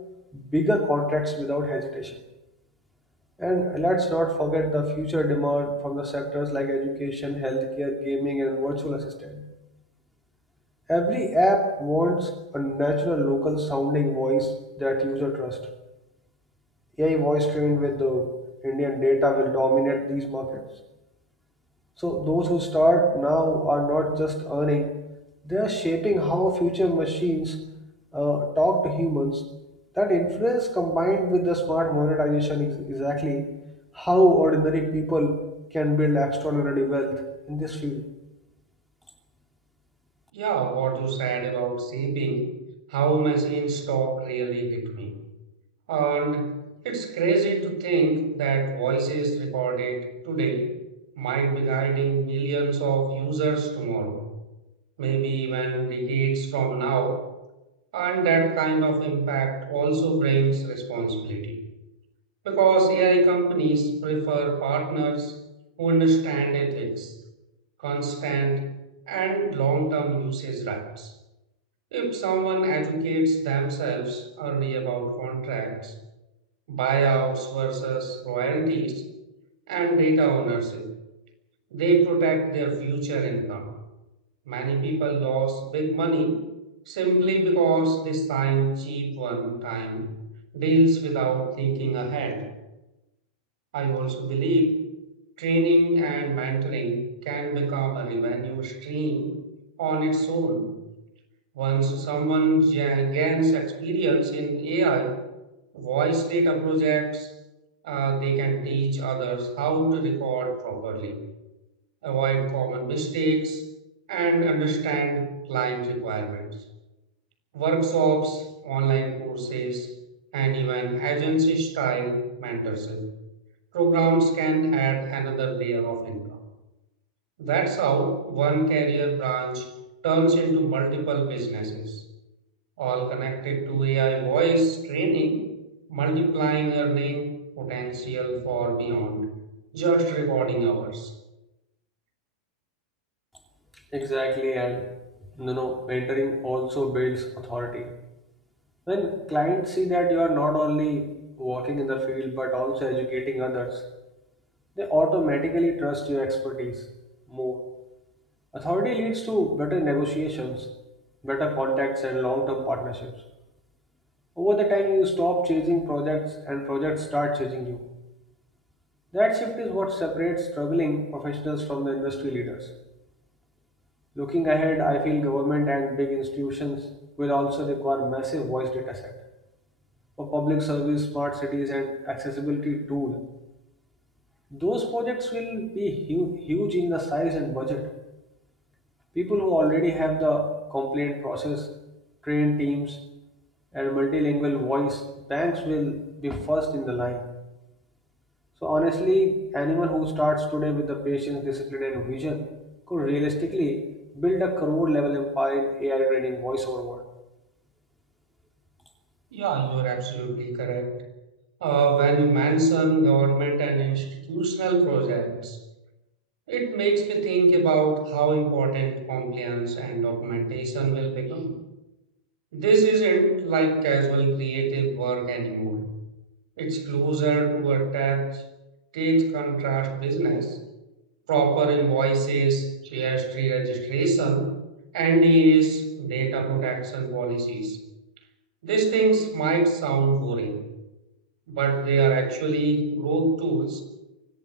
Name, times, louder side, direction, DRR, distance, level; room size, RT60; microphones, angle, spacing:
voice 1, 0.3-2.2 3.4-9.4 10.9-15.6 17.0-18.3 18.6-20.6 22.0-24.9 25.4-27.6 28.1-29.4 29.9-33.5 33.9-35.4 35.7-37.2 37.5-38.0 143.9-144.9 145.4-147.9 148.9-151.1 151.4-153.8 154.8-156.7 157.3-157.6 158.5-160.7 161.2-163.1 164.4-167.8 169.1-172.7 174.2-176.9 177.2-179.1 180.2-183.2 184.5-187.9 189.1-191.7 192.2-193.0 193.7-197.3 198.6-202.5 202.9-203.8 204.1-207.0, equal, ahead, 2 dB, 2.7 m, -25 dB
voice 2, 40.3-42.5 42.9-45.1 45.9-50.7 51.2-54.3 55.0-57.2 57.9-61.6 62.4-65.3 65.8-67.1 67.8-68.7 69.1-71.1 71.9-75.9 76.7-79.0 79.7-80.8 81.7-83.7 84.5-86.4 86.9-90.1 90.5-92.4 93.7-94.8 95.4-99.4 99.8-100.7 101.6-105.1 105.7-107.3 107.8-111.2 112.0-113.6 114.1-116.5 117.5-119.9 120.3-123.0 123.7-126.2 127.4-129.7 130.0-132.0 132.8-135.4 135.9-139.2 139.7-141.1 209.3-210.9 211.6-215.6 216.5-221.5 222.5-225.8 226.6-228.4 228.9-230.6 231.3-234.5 234.9-237.8 238.6-240.6 241.5-243.8, right 3 dB, 75° right, 7 dB, 7.2 m, -24 dB
24.5 x 19.0 x 8.1 m, 0.96 s
supercardioid pair, 155°, 4 cm